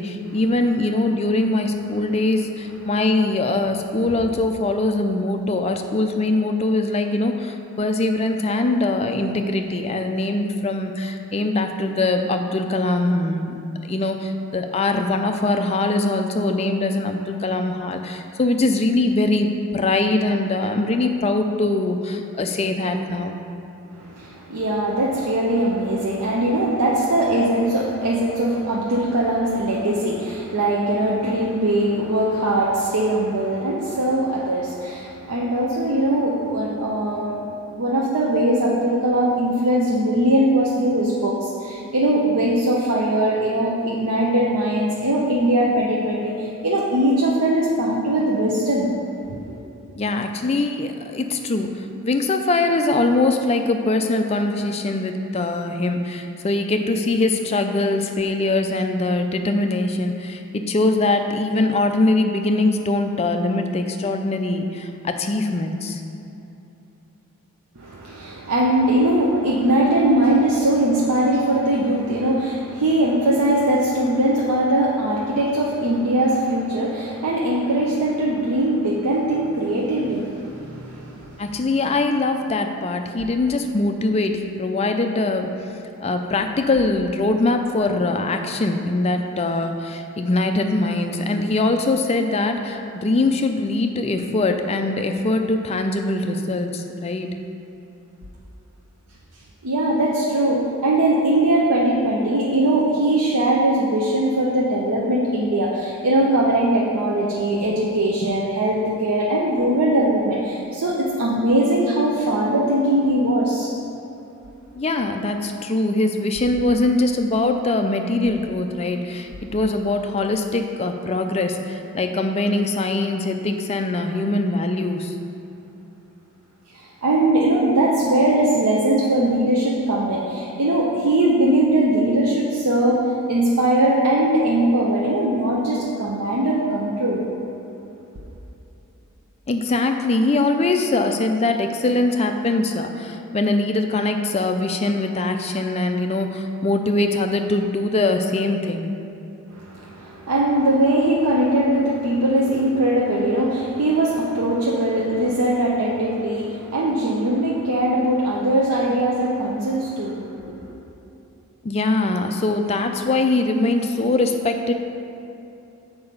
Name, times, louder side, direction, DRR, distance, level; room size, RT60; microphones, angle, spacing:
voice 1, 0.0-13.5 13.8-23.4 49.9-66.0 81.4-85.5 86.0-97.3 114.7-125.2 139.5-148.9 161.6-164.7, left 2 dB, 30° left, 6 dB, 0.4 m, -22 dB
voice 2, 24.0-37.4 37.8-48.9 49.3-49.4 67.8-81.4 99.6-113.7 126.7-133.0 133.3-137.3 149.5-160.7, right 1 dB, 90° right, -4 dB, 0.7 m, -20 dB
6.8 x 4.7 x 5.4 m, 2.9 s
head